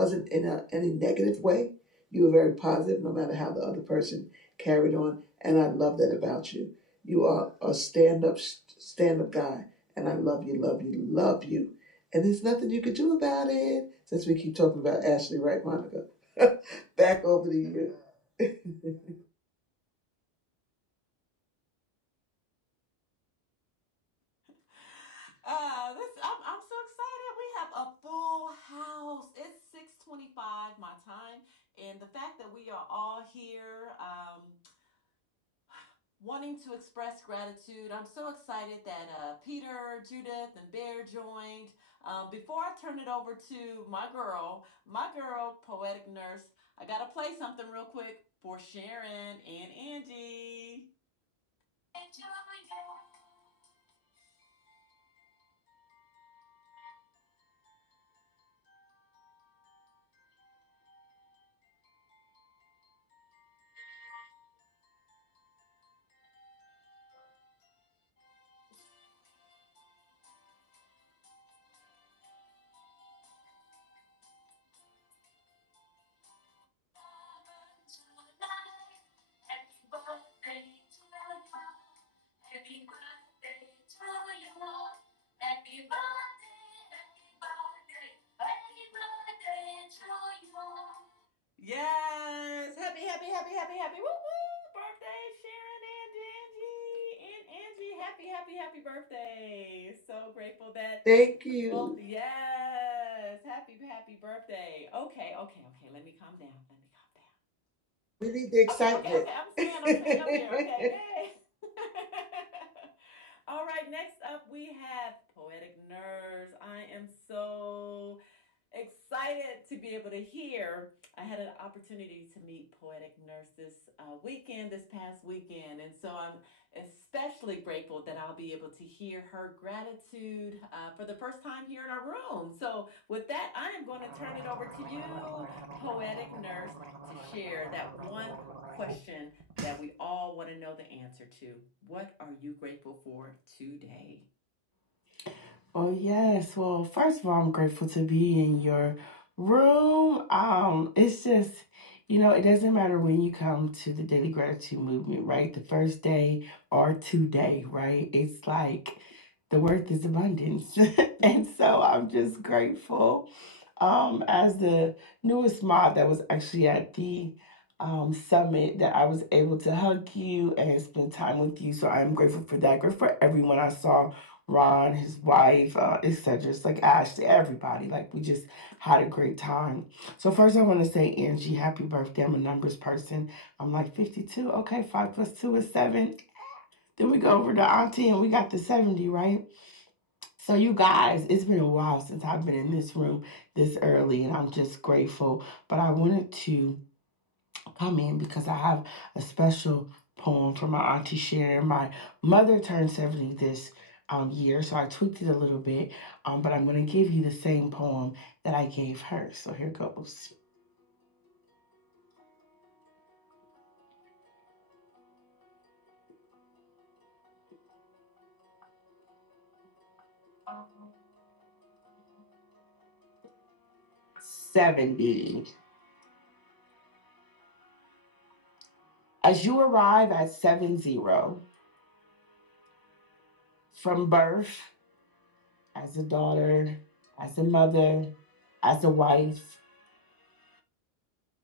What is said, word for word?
wasn't in a any negative way. You were very positive, no matter how the other person carried on, and I love that about you. You are a stand-up, stand-up guy, and I love you, love you, love you. And there's nothing you can do about it, since we keep talking about Ashley, right, Monica? Back over to you. Uh, this, I'm, I'm so excited. We have a full house. It's six twenty-five my time. And the fact that we are all here um, wanting to express gratitude. I'm so excited that uh, Peter, Judith, and Bear joined. Um, before I turn it over to my girl, my girl, Poetic Nurse, I got to play something real quick for Sharon and Angie. Yes, happy, happy, happy, happy, happy, woo woo, birthday, Sharon and Angie, and Angie, happy, happy, happy birthday. So grateful that, Thank well, you. yes, happy, happy birthday. Okay, okay, okay, let me calm down, let me calm down. We need the Okay, okay, excitement. okay, I'm staying, I'm staying up here, okay, yay. All right, next up we have Poetic Nurse. I am so excited to be able to hear. I had an opportunity to meet Poetic Nurse this uh, weekend, this past weekend, and so I'm especially grateful that I'll be able to hear her gratitude uh, for the first time here in our room. So with that, I am going to turn it over to you, Poetic Nurse, to share that one question that we all want to know the answer to. What are you grateful for today? Oh yes. Well, first of all, I'm grateful to be in your room. Um, it's just, you know, it doesn't matter when you come to the Daily Gratitude Movement, right? The first day or today, right? It's like the word is abundance. And so I'm just grateful. Um, as the newest mod that was actually at the um, summit, that I was able to hug you and spend time with you. So I'm grateful for that. Grateful for everyone I saw. Ron, his wife, uh, et cetera. It's like Ashley, everybody. Like, we just had a great time. So first I want to say, Angie, happy birthday. I'm a numbers person. I'm like fifty-two. Okay, five plus two is seven. Then we go over to Auntie and we got the seventy, right? So you guys, it's been a while since I've been in this room this early, and I'm just grateful. But I wanted to come in because I have a special poem for my Auntie Sharon. My mother turned seventy this um, year, so I tweaked it a little bit, um, but I'm going to give you the same poem that I gave her. So here goes. seventy. As you arrive at seven zero, from birth, as a daughter, as a mother, as a wife,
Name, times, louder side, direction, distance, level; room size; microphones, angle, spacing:
voice 1, 0.0-1.7 2.1-4.2 4.6-5.1 5.4-6.7 7.0-8.5 8.8-9.6 10.0-11.7 12.1-13.8 14.1-16.0 16.4-17.9 18.4-18.5 101.1-101.9 108.2-109.2 109.6-110.9, left 1 dB, ahead, 1.1 m, -26 dB
voice 2, 24.7-34.5 35.7-35.9 36.2-48.2 48.4-50.8 51.9-53.5 54.2-57.0 57.6-58.1 58.4-58.8 59.1-59.8 60.1-60.6 60.9-61.2 61.6-64.5 64.8-67.9 68.2-71.0 71.2-74.5 74.8-74.9 75.5-76.6 76.9-79.0 79.4-81.9 82.4-85.0 85.4-91.2 91.6-101.0 101.7-107.3 108.7-111.3 111.6-118.4 118.7-120.9 121.2-123.7 124.0-136.7 137.0-138.4 138.7-144.2, left 4 dB, 85° left, 1.3 m, -42 dB
sound 1, 133.9-139.0 139.3-139.8, right 3 dB, 45° right, 0.7 m, -44 dB
voice 3, 145.3-151.5 151.8-158.8 159.1-159.2 159.5-167.3 167.8-186.1 186.4-186.6 187.0-189.7 190.4-196.8 197.8-199.8 200.2-210.3 220.5-220.6 224.3-225.4 229.2-231.4 233.8-234.7 235.7-236.8 237.2-238.1 238.6-239.3, left 2 dB, 30° left, 0.4 m, -25 dB
8.2 x 2.9 x 2.2 m
omnidirectional pair, 1.1 m